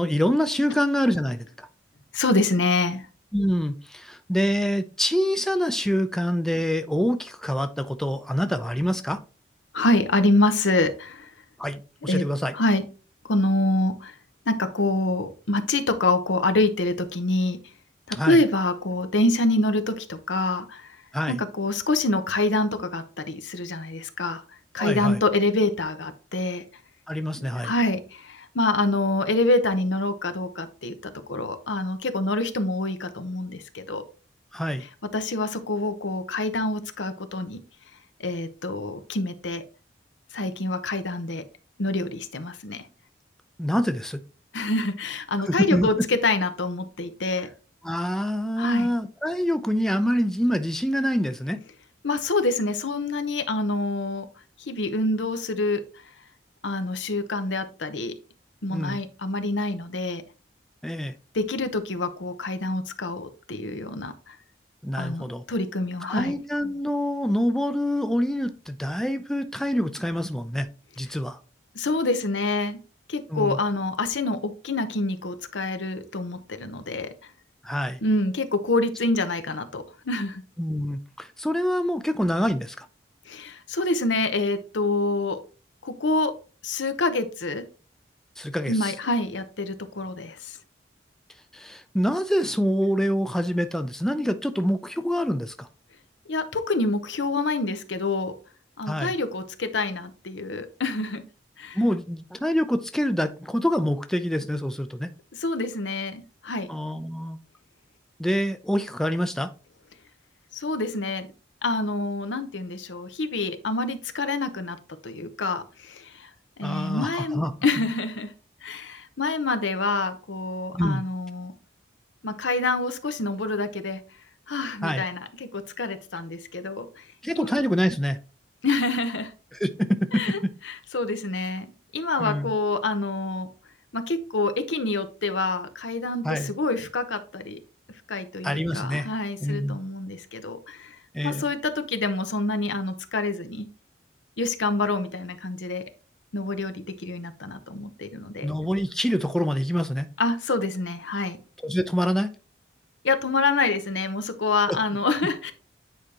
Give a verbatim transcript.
いろんな習慣があるじゃないですか。そうですね。うん。で、小さな習慣で大きく変わったこと、あなたはありますか？はい、あります。はい、教えてくでださい。はい。この、なんかこう、街とかをこう歩いてる時に、例えはい。ばこう電車に乗る時とか、はい。なんかこう少しの階段とかがあったりするじゃないですか。階段はいはい。とエレベーターがあって、ありますね、はい。はい。まあ、あの、エレベーターに乗ろうかどうかって言ったところ、あの、結構乗る人も多いかと思うんですけど、はい。私はそこをこう階段を使うことに、えっと、決めて、最近は階段で乗り降りしてますね。なぜです？あの、体力をつけたいなと思っていて、はい。ああ、体力にあまり今自信がないんですね。ま、そうですね、そんなにあの、日々運動する、あの、習慣であったりもうん。ないあまりないので、ええ、できる時はこう階段を使おうっていうような、あの、なるほど。取り組みをはい。階段の上る下りるってだいぶ体力使いますもんね、実は。そうですね。結うん。構あの、足のおっきな筋肉を使えると思ってるので、はい。うん、結構効率いいんじゃないかなと。うん。それはもう結構長いんですか？そうですね、えっと、ここ数ヶ月、数ヶ今月。はい、やってるところです。なぜそれを始めたんです？何かちょっと目標があるんですか？いや、特に目標はないんですけど、あの、はい。体力をつけたいなっていう。もう体力をつけるだことが目的ですね、そうするとね。そうですね、はい。ああ。で、大きく変わりました？そうですね。あの、何て言うんでしょう、日々あまり疲れなくなったというか、ええ、前 ああ、前まではこう、あうん。の、ま、階段を少し登るだけで、はあ、みはい。たいな、結構疲れてたんですけど、今 結構体力ないすね。そうですね。今はうん。こう、あの、ま、結構駅によっては、階段ってすはい。ごい深かったり深いとありいうか、ますね。はい、するとうん。思うんですけど、ま、そうええ。いった時でもそんなにあの、疲れずに、よし頑張ろうみたいな感じで、上り下りできるようになったなと思っているので。登り切るところまで行きますね。あ、そうですね、はい。途中で止まらない？いや、止まらないですね。もうそこはあの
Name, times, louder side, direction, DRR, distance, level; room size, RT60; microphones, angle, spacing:
voice 1, 0.0-1.7 3.3-9.2 11.6-12.5 18.1-18.4 21.1-21.4 24.8-25.2 27.1-27.7 34.5-34.8 43.6-44.2 45.4-45.9 47.8-51.6 58.7-59.0 60.8-61.2 64.8-65.4 66.0-70.7 71.0-71.4 73.3-73.6 77.6-78.0 80.6-82.9 88.4-88.9 91.5-95.7 98.9-99.1 101.7-105.1 106.7-107.4 108.2-109.5 116.6-117.5 120.7-121.0 124.8-125.0 127.2-128.2 129.5-130.5 132.2-132.5 136.2-136.5 138.4-139.1 139.4-139.8 141.1-141.5 148.4-150.1 151.6-152.3 154.7-154.8, equal, ahead, 8 dB, 0.4 m, -26 dB
voice 2, 2.1-3.1 9.7-11.3 12.0-12.2 12.5-12.8 13.2-14.1 14.5-17.6 18.1-21.0 21.3-24.4 24.7-26.6 27.4-34.0 35.1-37.6 38.2-39.6 40.3-41.4 41.8-42.9 44.5-47.5 48.6-48.9 52.0-54.3 54.7-55.8 56.6-58.1 58.6-60.2 61.3-64.4 65.0-66.4 71.7-72.8 73.1-77.1 78.0-80.4 83.3-85.4 85.8-86.3 86.6-87.6 88.7-90.6 96.3-98.3 98.8-101.2 101.6-101.8 105.4-106.7 110.5-111.3 111.6-114.8 115.0-116.3 116.6-118.3 118.6-121.5 122.2-124.0 124.5-127.0 127.4-127.5 128.6-129.3 130.1-130.4 130.7-131.7 131.9-133.5 133.9-137.6 138.1-141.0 141.2-143.7 144.4-145.8 146.3-148.5 150.2-151.4 153.0-155.5, left 2 dB, 85° left, 10 dB, 0.9 m, -26 dB
9.1 x 4.8 x 2.9 m, 0.34 s
head